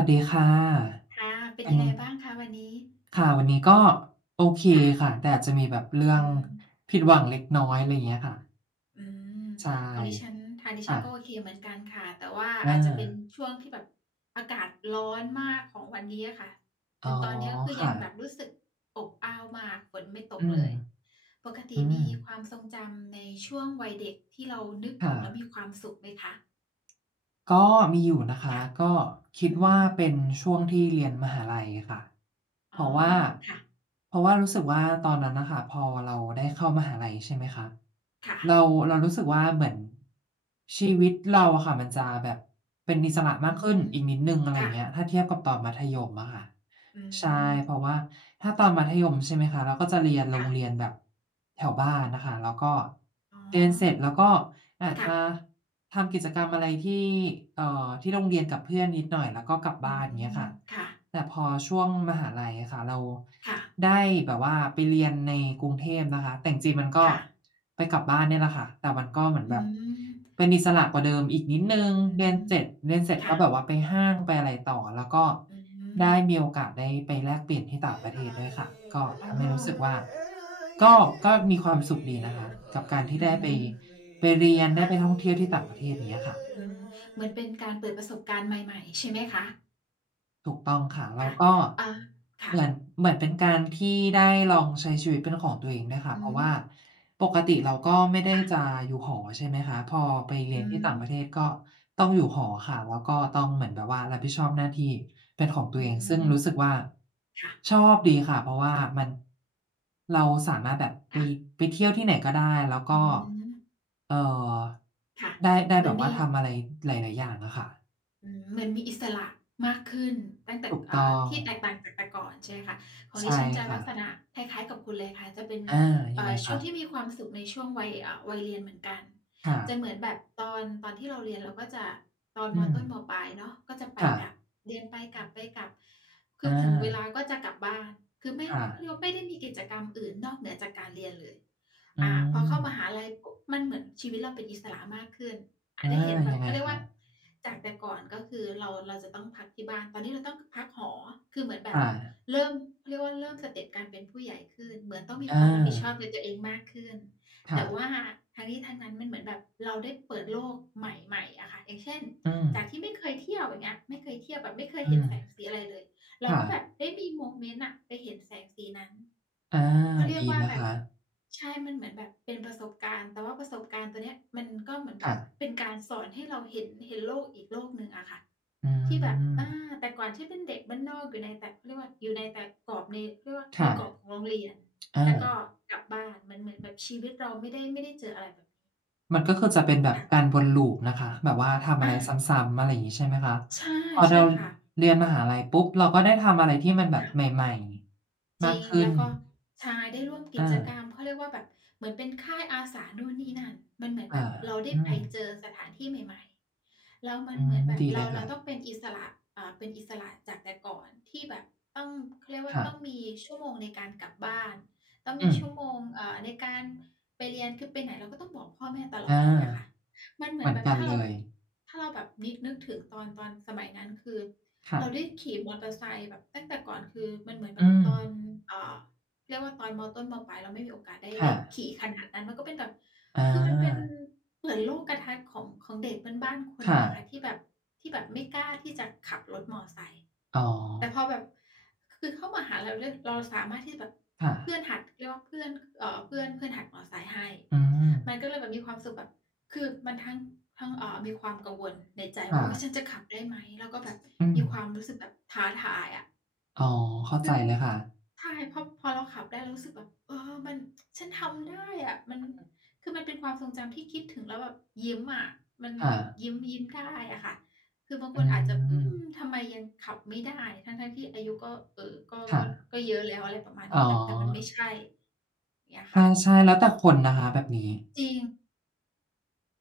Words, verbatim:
สวัสดีค่ะค่ะ เป็นยังไงบ้างคะวันนี้ค่ะวันนี้ก็โอเคค่ะค่ะแต่อาจจะมีแบบเรื่องอืมผิดหวังเล็กน้อยอะไรอย่างเงี้ยค่ะอืมใช่ของดิฉันทางดิฉันค่ะก็โอเคเหมือนกันค่ะ แต่ว่าอาอาจจะเป็นช่วงที่แบบอากาศร้อนมากของวันนี้อะค่ะอ๋อถึงตอนเนี้ยคือยังค่ะแบบรู้สึกอบอ้าวมากฝนไม่ตกอืมเลย ปกติอืมมีความทรงจำในช่วงวัยเด็กที่เรานึกถึค่ะงแล้วมีความสุขไหมคะก็มีอยู่นะคะก็คิดอืว่ามเป็นช่วงที่เรียนมหาลัยค่ะเพอ๋อราะว่าค่ะเพราะว่ารู้สึกว่าตอนนั้นน่ะค่ะพอเราได้เข้ามหาลัยใช่ไหมคะค่ะเราเรารู้สึกว่าเหมือนชีวิตเราอะค่ะมันจะแบบเป็นอิสระมากขึ้นอือฮึอีกนิดหนึ่งอะไรอค่ะย่างเงี้ยถ้าเทียบกับตอนมัธยมอะค่ะอืใช่มเพราะว่าถ้าตอนมัธยมใช่ไหมคะเราก็จะเรียนโรงเรียค่ะนแบบแถวบ้านน่ะค่ะแล้วก็อ๋อเรียนเสร็จแล้วก็อาจจะค่ะทำกิจกรรมอะไรที่เอ่อที่โรงเรียนกับเพื่อนนิดหน่อยแล้วก็กลับอืบ้านอย่างเงี้ยมค่ะค่ะแต่พอช่วงมหาลัยอะค่ะเราค่ะได้แบบว่าไปเรียนในกรุงเทพนะคะแต่จริงๆมันก็ค่ะ ไปกลับบ้านเนี่ยแหละค่ะแต่มันก็เหมือนอืแบบมเป็นอิสระกว่าเดิมอีกนิดหนึ่งอืเรียนมเสร็จเรียนเสร็จก็ค่ะแบบว่าไปห้างไปอะไรต่อแล้วก็อืมได้มีโอกาสได้ไปแลกเปลี่ยนที่ต่างประเทศด้วยค่ะก็อ๋อทำให้รู้สึกว่าก็ก็มีความสุขดีนะคะกับการที่อืได้ไปมไปเรียนได้ไปท่องเที่ยวที่ต่างประเทศอย่างเงี้ยค่ะ อืมเหมือนเป็นการเปิดประสบการณ์ใหม่ๆใช่ไหมคะถูกต้องค่ะแล้วค่ะก็อาค่ะเหมือนเหมือนเป็นการที่ได้ลองใช้ชีวิตเป็นของตัวเองด้วยค่ะเพอืมราะว่าปกติเราก็ไม่ได้จะค่ะอยู่หอใช่ไหมคะพอไปเรียนอืที่ต่างประเทมศก็ต้องอยู่หอค่ะแล้วก็ต้องเหมือนแบบว่ารับผิดชอบหน้าที่เป็นของตัวอืเองซึ่งรู้สึมกว่าค่ะชอบดีค่ะเพราะว่ามันเราสามารถแบบไปค่ะไปเที่ยวที่ไหนก็ได้แล้วก็อืมเอ่อค่ะได้ได้แบบว่าเหมือนมี ทำอะไรหลายๆอย่างอะค่ะอืมเหมือนมีอิสระมากขึ้นตั้งแต่ถูกต้อ่าองที่แตกต่างจากแต่ก่อนใช่ไหมคะของดิใช่ฉันจะลัค่ะกษณะคล้ายๆกับคุณเลยค่ะจะเป็นอายังไงคะ เอ่อช่วงที่มีความสุขในช่วงวัยอ่าวัยเรียนเหมือนกันค่ะจะเหมือนแบบตอนตอนที่เราเรียนเราก็จะตอนมอืมต้นมปลายเนาะก็จะไปค่ะกลับเรียนไปกลับไปกลับคืออาถึงเวลาก็จะกลับบ้านคือไม่ค่ะเราไม่ได้มีกิจกรรมอื่นนอกเหนือจากการเรียนเลยอือ่าพอเข้ามหามลัยปุ๊บมันเหมือนชีวิตเราเป็นอิสระมากขึ้น อาอาได้เห็นแบบยังไงเขาเรียกว่าคะจากแต่ก่อนก็คือเราเราจะต้องพักที่บ้านตอนนี้เราต้องพักหอคือเหมือนแบบค่ะเริ่มเขาเรียกว่าเริ่มสเต็ปการเป็นผู้ใหญ่ขึ้นเหมือนต้องมีคอาวามรับผิดชอบในตัวเองมากขึ้นแต่ว่าค่ะทั้งนี้ทั้งนั้นมันเหมือนแบบเราได้เปิดโลกใหม่ๆอะค่ะอย่างเช่นอืมจากที่ไม่เคยเที่ยวอย่างเงี้ยไม่เคยเที่ยวแบบไม่เคยอืมเห็นแสงสีอะไรเลยเราก็แบบค่ะได้มีโมเมนต์อะไปเห็นแสงสีนั้น อาเขาเรียกดีว่าแบบนะคะใช่มันเหมือนแบบเป็นประสบการณ์แต่ว่าประสบการณ์ตัวเนี้ยมันก็เหมือนแบค่ะบเป็นการสอนให้เราเห็นเห็นโลกอีกโลกหนึ่งอะค่ะอืที่แบบอามแต่ก่อนที่เป็นเด็กบ้านนอกอยู่ในแต่เขาเรียกว่าอยู่ในแต่กรอบในเรียกว่าในค่ะกรอบของโรงเรียนอาแล้วก็กลับบ้านมันเหมือนแบบชีวิตเราไม่ได้ไม่ได้เจออะไรแบบนี้มันก็คือจะเป็นแบบกาค่ะรวนลูปนะคะแบบว่าทำอะไรอาซ้ำๆอะไรอย่างงี้ใช่ไหมคะใช่พอเราใช่ค่ะเรียนมหาลัยปุ๊บเราก็ได้ทำอะไรที่มันแบบใหค่ะ ม่ๆจริงมากขึ้นแล้วก็ใช่ได้ร่วมกิจกรรอามเขาเรียกว่าแบบเหมือนเป็นค่ายอาสานู่นนี่นั่นมันเหมือนแบค่ะบเราได้ไปอืมเจอสถานที่ใหม่ๆแล้วมันอืมเหมือนแบบเราดีเลยค่ะเราต้องเป็นอิสระอ่าเป็นอิสระจากแต่ก่อนที่แบบต้องเขาเรียกว่าค่ะต้องมีชั่วโมงในการกลับบ้านต้องมีอืมชั่วโมงเอ่อในการไปเรียนคือไปไหนเราก็ต้องบอกพ่อแม่ตลอดอาอย่างเงี้ยค่ะมันเหมืเหมือนอนแบบถ้าเรากันเลยถ้าเราแบบนิดนึกถึงตอนตอนสมัยนั้นคือ ค่ะเราได้ขี่มอเตอร์ไซค์แบบตั้งแต่ก่อนคือมันเหมือนแบอืมบตอนอ่าเรียกว่าตอนมต้นมปลายเราไม่มีโอกาสได้ได้ค่ะขี่ขนาดนั้นมันก็เป็นแบบอาคือมันเป็นเปิดโลกทัศน์ของของเด็กบ้านๆคนหนึ่งค่ะอะค่ะที่แบบที่แบบไม่กล้าที่จะขับรถมอไซค์อ๋อแต่พอแบบคือเข้ามหาลัยเราเล่นเราสามารถที่แบบค่ะเพื่อนหัดเรียกว่าเพื่อนเอ่อเพื่อนเพื่อนหัดมอไซค์ให้อืมมันก็เลยแบบมีความสุขแบบ คือมันทั้งทั้งเอ่อมีความกังวลในใจว่าค่ะอุ๊ยฉันจะขับได้ไหมแล้วก็แบบอืมมีความรู้สึกแบบท้าทายอะอ๋อเข้าใจคือเลยค่ะใช่พอพอเราขับได้เรารู้สึกแบบเออมันฉันทำได้อะมันคือมันเป็นความทรงจำที่คิดถึงแล้วแบบยิ้มอะมันค่ะยิ้มยิ้มได้อะค่ะคือบางคอืนอาจจะอืมมทำไมยังขับไม่ได้ทั้งๆที่อายุก็เอ่อก็ก็ค่ะก็เยอะแล้วอะไรประมาณอ๋อนี้แต่แต่มันไม่ใช่อย่างเงี้ยค่ะใช่ๆแล้วแต่คนนะคะแบบนี้จริง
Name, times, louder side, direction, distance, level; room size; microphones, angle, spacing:
voice 1, 0.0-1.0 1.6-1.9 3.1-4.0 4.4-6.4 6.9-8.4 9.6-10.2 10.9-11.0 12.6-13.0 17.0-18.0 20.4-20.8 21.8-22.2 25.0-25.3 27.5-32.0 32.8-33.3 34.1-37.7 38.4-39.9 40.7-42.3 42.9-46.4 47.1-50.9 51.6-52.9 53.5-54.4 54.8-55.3 55.9-60.5 61.1-63.2 63.8-67.2 67.8-69.6 70.4-75.4 76.0-80.0 80.8-83.7 84.2-86.4 90.4-91.7 92.5-96.6 97.2-101.6 102.0-105.0 105.4-106.8 107.6-109.1 110.1-113.2 114.1-114.7 115.4-117.7 120.9-121.4 123.2-123.8 125.7-126.6 129.4-129.7 132.5-132.8 134.0-134.2 136.4-136.9 138.5-138.7 142.0-142.6 145.8-146.5 151.7-152.1 155.3-155.8 157.5-157.7 162.2-162.6 164.9-165.1 166.3-166.5 169.5-170.8 175.0-175.2 178.6-179.5 183.5-183.8 184.9-185.3 189.1-193.4 194.0-194.4 194.8-197.8 198.4-199.1 200.4-200.7 204.1-204.4 204.7-205.0 207.4-208.3 212.5-212.7 215.2-215.4 219.1-219.6 220.4-221.2 224.7-224.8 227.6-228.0 231.2-231.4 233.1-233.8 236.6-237.0 240.3-240.8 244.2-244.5 247.5-248.0 252.3-252.6 254.2-254.5 256.6-257.8 265.8-266.1 268.1-268.9 272.3-272.5 273.7-274.4 275.9-277.8, right 2 dB, 25° right, 0.4 m, -24 dB
voice 2, 1.1-3.0 4.7-4.9 6.1-6.6 9.0-13.8 14.3-16.5 17.0-18.5 19.0-20.8 21.4-26.4 28.5-28.7 29.4-29.9 32.7-33.6 38.2-38.5 43.5-44.0 44.5-44.8 46.9-47.6 50.3-50.5 53.3-53.9 54.9-55.2 59.8-61.0 63.4-63.7 67.0-67.2 69.5-70.3 72.0-72.6 73.2-73.4 75.5-76.2 79.2-79.8 80.8-81.0 83.2-83.7 84.7-84.9 86.5-89.6 91.2-91.4 91.8-92.1 92.4-92.6 96.1-96.5 98.3-98.5 100.5-101.1 105.8-106.3 107.3-107.6 111.1-111.3 112.9-113.6 115.2-115.4 115.8-116.2 118.2-132.0 132.4-134.3 134.6-141.4 141.7-145.4 145.8-146.8 147.4-151.8 152.3-162.1 162.5-169.0 170.0-170.7 171.3-175.1 175.4-178.2 178.9-184.7 185.1-188.3 189.9-190.0 191.8-192.2 193.5-194.5 197.0-197.1 198.4-199.2 199.6-201.5 201.8-206.3 206.8-211.4 211.7-214.7 215.1-216.9 217.2-219.6 219.9-221.1 221.7-224.3 224.8-228.8 229.3-232.7 233.3-234.1 234.4-237.4 237.8-240.0 240.8-241.6 242.0-243.9 244.5-247.4 247.8-249.1 249.5-254.0 254.3-256.0 257.2-257.5 258.2-260.7 260.9-262.4 262.8-267.4 267.9-273.8 274.1-274.9 275.7-276.1 277.9-278.3, left 1 dB, 25° left, 0.8 m, -37 dB
Singing, 77.8-87.3, right 4 dB, 80° right, 1.4 m, -43 dB
3.4 x 2.4 x 2.8 m
head